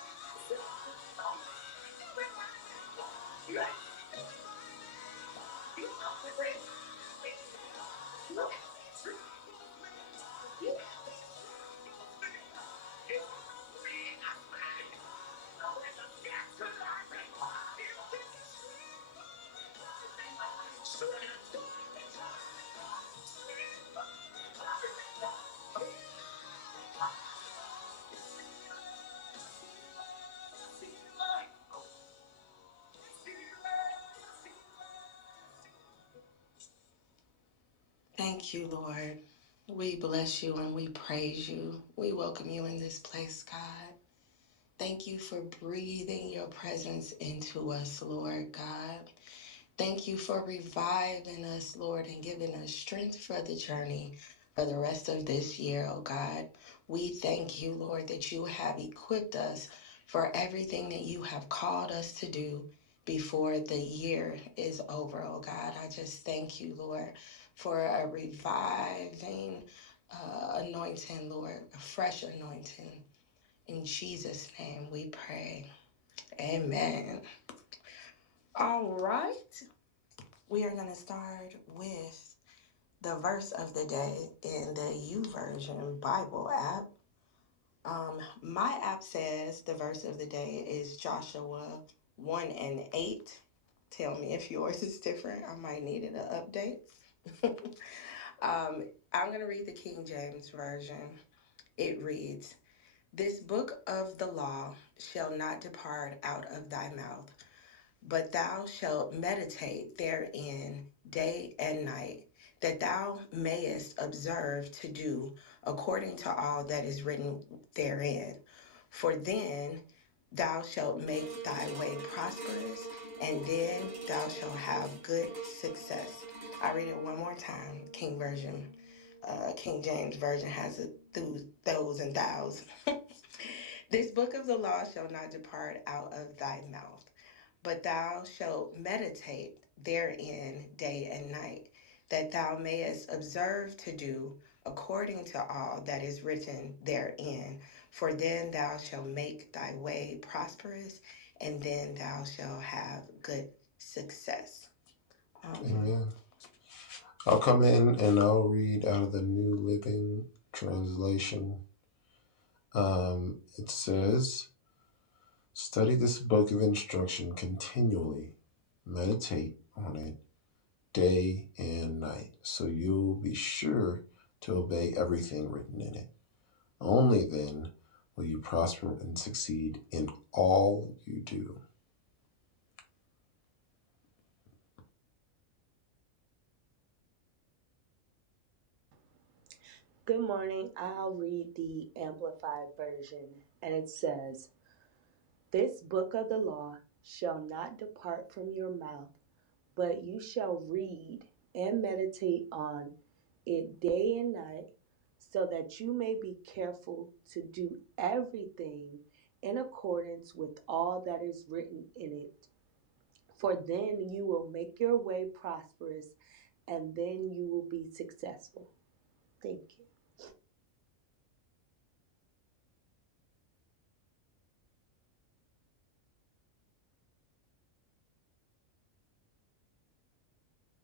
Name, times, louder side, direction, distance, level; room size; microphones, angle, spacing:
voice 1, 0.0-36.3 38.1-39.4 39.7-43.9 44.8-62.7 63.1-73.0 73.7-75.8 76.1-77.4 77.8-78.1 78.5-79.7 80.5-82.7 83.0-86.9 87.8-91.8 92.2-93.4 93.9-101.2 101.8-120.0 120.3-126.2 126.5-139.5 139.8-144.3 144.6-153.5 153.8-154.7 155.3-155.9, left 6 dB, 65° left, 0.8 m, -37 dB
sound 1, 121.1-131.5 132.0-132.1, right 3 dB, 40° right, 0.6 m, -45 dB
voice 2, 155.5-156.1 156.7-160.2 160.5-161.6 162.7-164.4 165.6-168.3 168.9-169.5 169.8-170.1 170.9-174.0 174.4-176.0 176.8-177.7 178.2-181.4, left 3 dB, 85° left, 1.0 m, -30 dB
voice 3, 190.1-194.4 195.5-196.8 197.0-199.1 199.8-201.2 201.5-202.9 203.5-204.6 205.3-209.0 209.4-212.3 213.4-216.0 216.3-218.6 219.4-219.6 220.2-220.3, right 7 dB, 75° right, 0.9 m, -35 dB
2.4 x 2.2 x 3.5 m
omnidirectional pair, 1.4 m